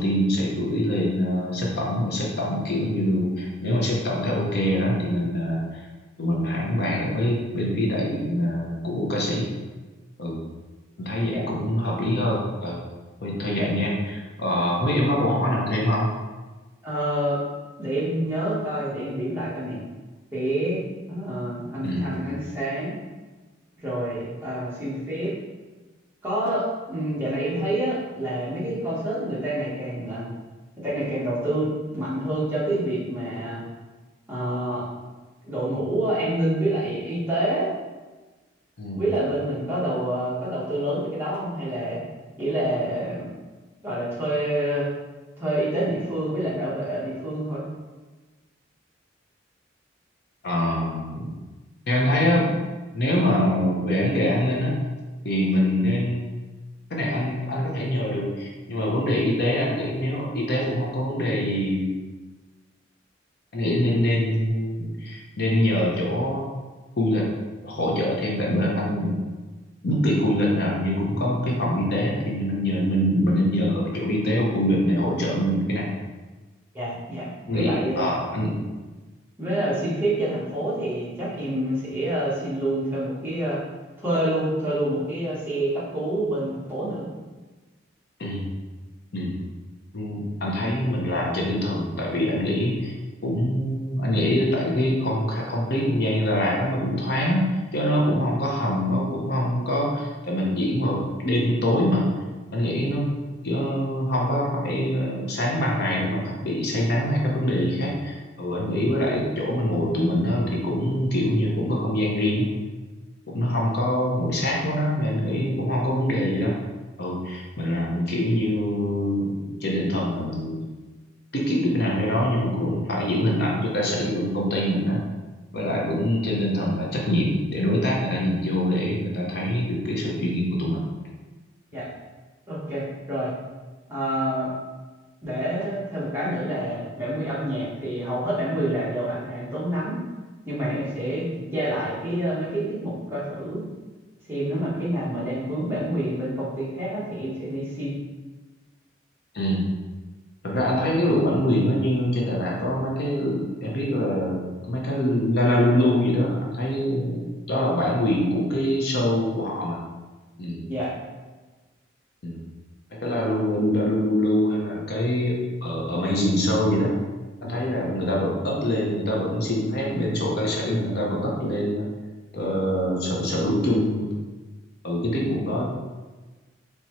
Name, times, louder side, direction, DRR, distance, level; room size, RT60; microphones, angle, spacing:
voice 1, 0.0-5.8 6.2-9.5 10.2-10.4 11.0-12.8 13.2-16.1 21.8-22.1 38.8-39.0 50.4-51.3 51.9-52.5 52.9-54.8 55.2-56.3 56.9-61.9 63.5-66.5 67.0-67.3 67.6-69.2 69.8-75.9 77.5-78.7 88.2-88.4 89.1-89.4 89.9-92.9 93.2-102.1 102.5-103.1 103.4-112.6 113.3-116.6 117.0-119.3 119.6-120.6 121.3-125.0 125.5-130.8 149.3-149.7 150.4-154.4 154.7-159.8 160.4-160.6 162.2-162.4 163.0-167.0 167.4-171.9 172.3-174.1 174.8-175.7, equal, 55° left, -2 dB, 0.7 m, -24 dB
voice 2, 16.8-17.4 17.8-19.8 20.3-23.0 23.8-25.3 26.2-30.3 30.8-33.6 34.3-34.9 35.4-37.7 38.9-42.0 42.4-43.3 43.8-44.9 45.4-47.6 76.7-78.1 79.4-83.6 84.0-87.1 131.7-131.9 132.5-133.3 133.9-134.5 135.2-140.0 140.5-143.7 144.3-147.9 160.7-160.9, right 1 dB, 10° right, -8 dB, 1.2 m, -27 dB
4.2 x 3.4 x 3.1 m, 1.2 s
head